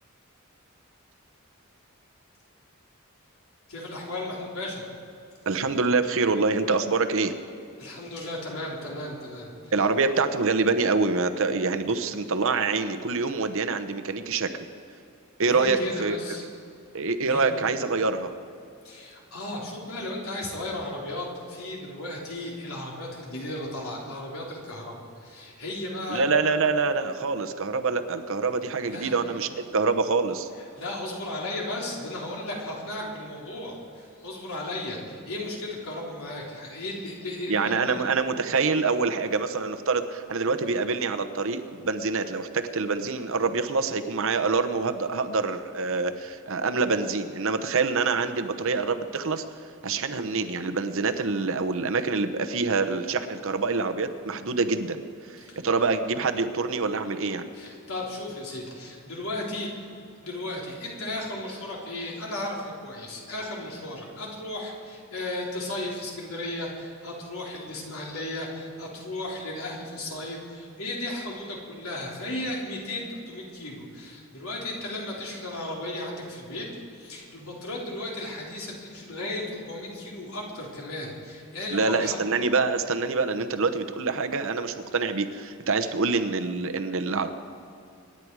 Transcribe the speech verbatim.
كيف الأحوال محمود باشا؟ الحمد لله بخير والله، أنت أخبارك إيه؟ الحمد لله تمام تمام تمام. العربية بتاعتي مغلباني قوي، ما ت- يعني بص مطلعة عيني كل يوم مودياني عند ميكانيكي شكل. إيه ليه رأيك كده في بس؟ إيه إيه رأيك عايز أغيرها؟ اه شوف بقى، لو انت عايز تغير عربيات، في دلوقتي العربيات الجديده اللي طالعه، العربيات الكهرباء، هي لا بقى. لا لا لا لا لا خالص، كهرباء لا، الكهرباء دي حاجة لا جديدة وأنا مش عايز كهرباء خالص. لا اصبر عليا بس، ده انا هقول لك هقنعك بالموضوع. اصبر عليا. ايه مشكله الكهرباء معاك؟ ايه اللي اللي- ايه اللي يعني انا انا متخيل اول حاجه مثلا نفترض انا دلوقتي بيقابلني على الطريق بنزينات، لو احتجت البنزين قرب يخلص هيكون معايا الارم وهقدر هقدر آه، املى بنزين. انما تخيل ان انا عندي البطاريه قربت تخلص، هشحنها منين؟ يعني البنزينات ال- او الاماكن اللي بيبقى فيها الشحن الكهربائي للعربيات محدوده جدا. يا ترى بقى اجيب حد يقطرني ولا اعمل ايه يعني؟ طب شوف يا سيدي، دلوقتي دلوقتي انت اخر مشوارك ايه؟ انا عارفك كويس، اخر مشوارك هتروح آه، تصيف في اسكندريه، هتروح الاسماعيليه، هتروح للاهل في الصعيد. هي دي حدودك كلها، فهي مئتين تلتمية كيلو. دلوقتي انت لما تشحن العربيه عندك في البيت، البطاريات دلوقتي الحديثه بتمشي لغايه اربعمية كيلو واكتر كمان. يعني لا لو لا حب استناني بقى استناني بقى، لان انت دلوقتي بتقول لي حاجه انا مش مقتنع بيها. انت عايز تقول لي ان ال... ان الع-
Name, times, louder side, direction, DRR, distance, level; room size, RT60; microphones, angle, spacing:
voice 1, 3.7-4.9 7.8-9.7 15.5-16.5 17.2-17.4 18.8-26.2 28.8-29.4 30.8-38.1 55.4-55.6 57.5-59.7 60.2-76.7 76.9-82.2, left 1 dB, 75° left, -3 dB, 3.9 m, -35 dB
voice 2, 5.5-7.4 9.7-14.5 15.4-16.2 16.9-18.3 26.1-30.5 37.5-49.4 49.8-57.5 81.7-87.3, right 4 dB, 65° right, 8 dB, 1.0 m, -26 dB
26.0 x 10.5 x 4.8 m, 2.6 s
head